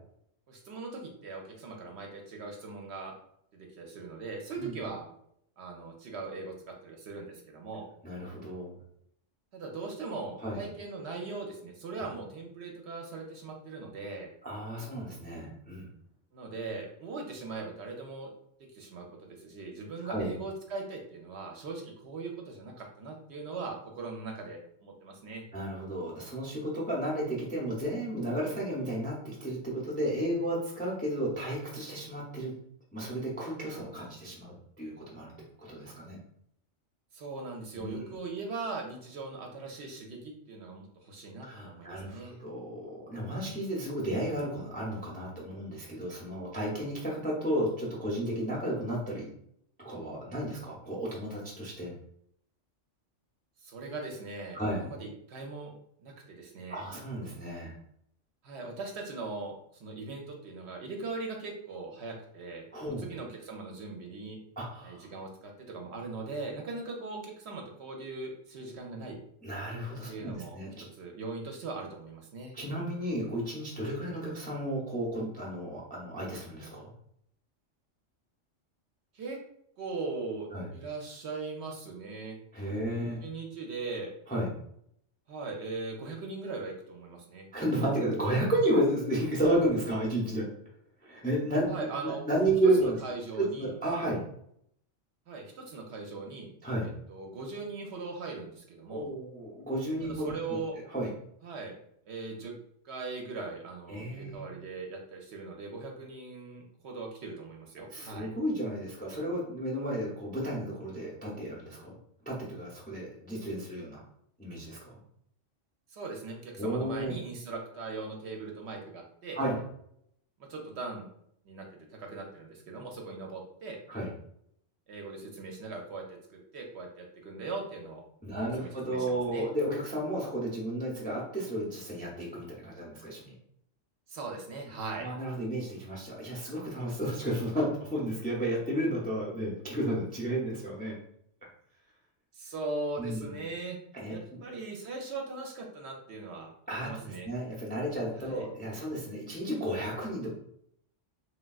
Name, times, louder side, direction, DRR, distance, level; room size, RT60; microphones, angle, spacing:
voice 1, 0.5-3.1 3.5-5.1 5.6-7.9 9.5-14.3 16.3-18.3 18.7-25.4 37.1-42.4 53.6-55.7 56.0-56.8 58.4-64.4 64.8-69.2 70.1-70.6 70.9-72.6 79.1-79.4 79.8-82.8 83.2-84.1 85.3-87.5 91.7-92.2 92.8-93.7 95.3-96.5 96.8-99.1 100.0-100.8 101.4-101.7 102.1-102.5 102.8-108.3 115.9-119.4 120.5-121.1 121.4-123.8 124.9-128.0 128.5-129.5 134.1-135.1 142.3-143.8 144.1-147.3 148.2-148.5, right 3 dB, 65° right, 1 dB, 0.8 m, -40 dB
voice 2, 4.6-4.9 8.0-8.8 10.4-10.6 14.4-15.9 20.0-20.3 25.5-32.5 32.9-36.2 37.8-38.0 41.4-49.3 49.8-51.9 54.5-54.8 56.7-57.7 62.7-63.0 64.6-65.1 69.4-70.9 72.5-76.9 80.5-80.7 82.5-83.2 84.3-84.5 87.5-90.5 91.0-93.0 93.4-94.2 96.6-96.9 98.9-100.6 100.9-101.1 103.9-104.5 107.9-111.9 112.3-114.0 114.4-115.0 116.6-117.2 119.3-119.6 123.9-124.1 128.2-133.4 135.0-141.0 143.0-143.4 143.9-144.4 146.7-150.3, right 1 dB, 10° left, -4 dB, 0.4 m, -32 dB
3.4 x 2.2 x 2.3 m, 0.71 s
omnidirectional pair, 1.3 m